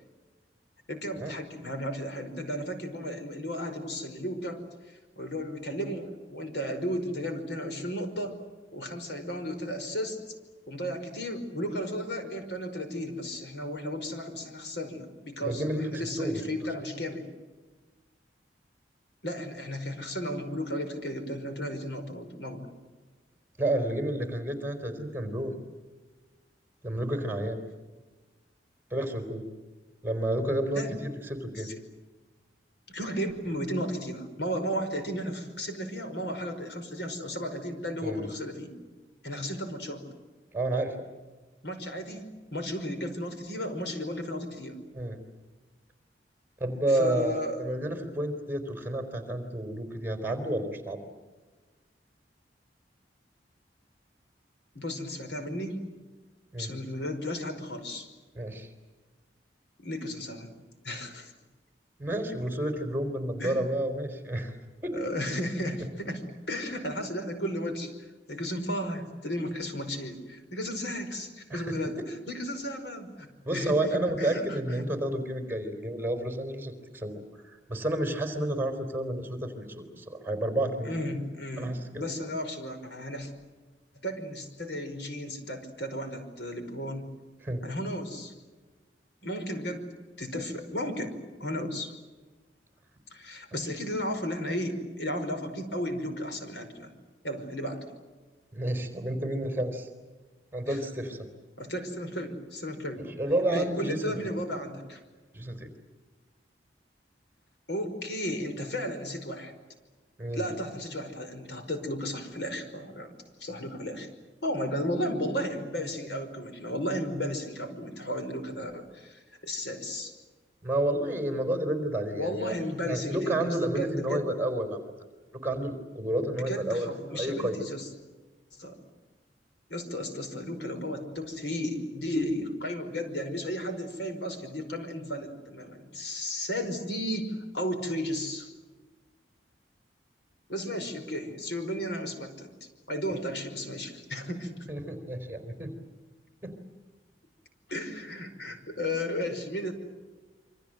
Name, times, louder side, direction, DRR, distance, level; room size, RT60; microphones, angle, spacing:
voice 1, 0.9-4.6 4.9-8.4 8.7-10.4 10.7-17.2 19.2-22.7 30.8-31.0 31.6-31.8 32.9-38.7 39.2-40.1 41.6-44.8 46.9-47.6 54.8-55.8 56.6-58.1 59.8-60.5 60.8-61.3 63.4-63.6 64.9-67.9 68.3-72.0 72.3-74.8 80.8-83.3 84.0-87.0 87.6-88.3 89.2-89.9 90.2-91.1 91.4-91.9 93.1-97.0 97.2-97.9 100.7-100.8 101.6-103.0 103.5-105.0 107.7-109.5 110.3-113.1 113.4-114.1 114.4-120.1 122.1-124.3 126.5-127.9 128.5-128.8 129.7-138.5 140.5-142.5 142.9-144.7 147.7-149.7, equal, 70° left, 7 dB, 5.2 m, -34 dB
voice 2, 15.4-15.8 16.2-16.4 23.6-25.6 26.8-27.6 28.9-29.4 30.0-31.7 38.0-38.3 40.5-41.1 44.9-45.2 46.6-51.0 56.5-56.7 58.3-58.7 62.0-64.5 64.8-65.3 71.5-71.8 73.4-77.2 77.4-81.0 81.6-82.1 87.4-87.6 93.5-93.6 98.5-99.9 100.5-101.3 103.0-104.3 105.3-105.7 110.2-110.4 120.6-122.6 122.9-124.8 125.4-127.7 144.7-145.7 146.4-146.6, right 1 dB, 10° right, 6 dB, 4.1 m, -30 dB
27.5 x 25.5 x 7.8 m, 1.3 s
head